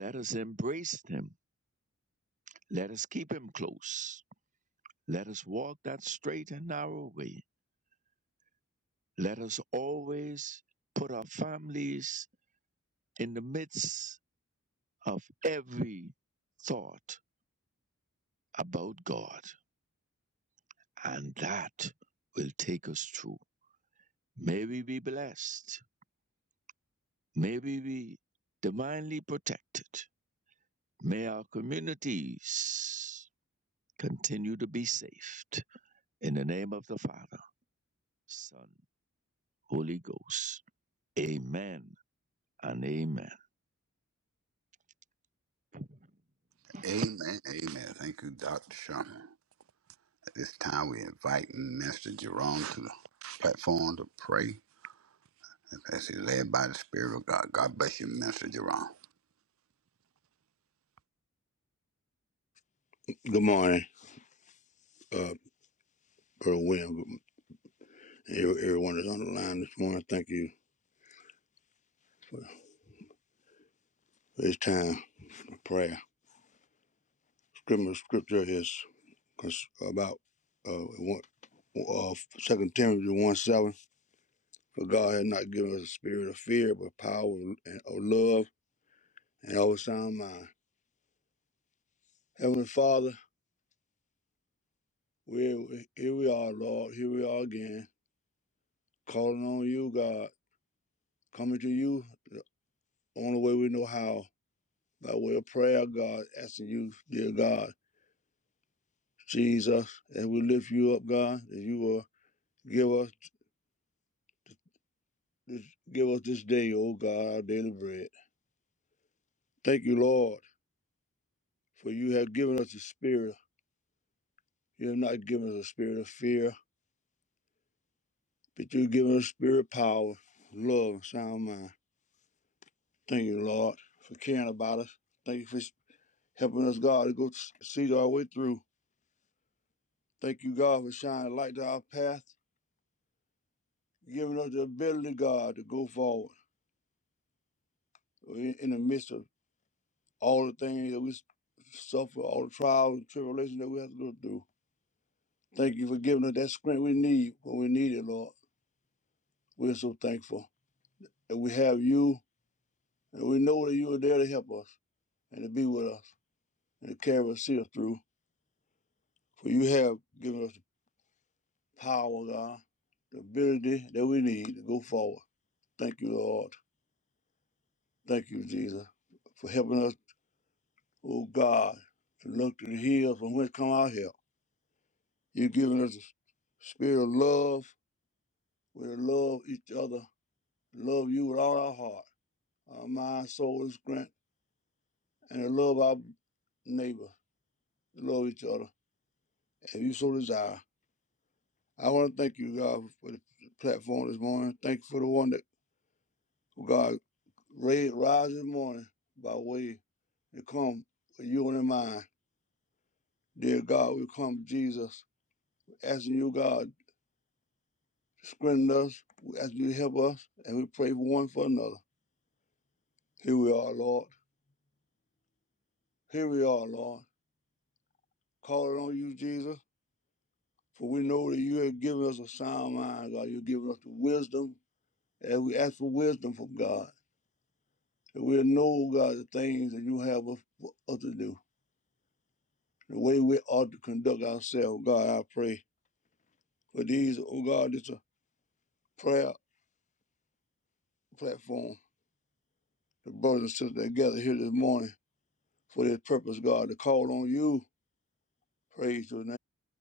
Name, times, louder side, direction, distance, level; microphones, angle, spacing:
voice 1, 0.0-1.3 2.7-4.2 5.1-7.4 9.2-10.6 11.0-12.3 13.2-14.2 15.0-16.1 16.6-17.2 18.5-19.6 21.0-21.9 22.3-23.4 24.4-25.8 27.4-28.2 28.6-30.1 31.0-33.3 34.0-35.8 36.2-37.5 38.3-38.7 39.7-40.6 41.2-42.0 42.6-43.4 45.7-46.0 46.7-47.1, right 2 dB, 35° right, 3.4 m, -36 dB
voice 2, 46.8-49.3 50.3-54.6 54.8-54.9 55.4-59.0, right 6 dB, 65° right, 0.5 m, -34 dB
voice 3, 63.2-64.2 65.1-65.4 66.4-67.2 68.0-70.5 72.3-72.6 74.4-76.0 77.7-78.9 79.4-80.2 80.6-81.2 81.7-83.7 84.8-88.5 89.4-90.5 92.4-93.2 95.3-97.9 99.1-100.3 101.3-102.1 102.3-102.4 103.2-104.3 105.0-107.7 109.3-112.0 112.6-113.1 115.5-118.1 119.6-120.4 121.8-123.3 124.8-126.6 128.6-130.2 130.5-131.7 133.1-133.8 134.1-134.9 135.3-135.7 136.4-138.6 140.2-142.2 144.1-146.3 148.3-149.2 150.2-151.2 151.7-154.4 155.5-158.3 159.6-160.5 161.3-162.2 163.1-164.6 165.3-166.0 166.8-168.0 169.4-170.5 171.8-172.6 173.1-175.2 175.8-176.5 178.1-178.9 179.4-179.9 181.0-181.8 182.2-184.1 185.3-186.1 186.6-187.7 188.7-190.1 190.7-192.0 192.7-194.1 195.3-196.1 196.7-197.1 198.0-198.7 199.6-200.6 201.8-203.2 203.6-205.4 206.6-207.0 207.5-208.8 209.2-209.8 210.3-210.8 211.2-212.0 213.4-215.0 215.8-216.7 218.2-221.8 223.2-224.1 226.1-227.0 228.4-229.6 230.8-234.5 235.2-236.9 238.1-241.4 242.9-245.6 246.7-248.0 249.0-249.4 251.2-251.8 253.1-254.9 255.8-257.6 258.8-259.4, left 2 dB, 35° left, 1.0 m, -30 dB
head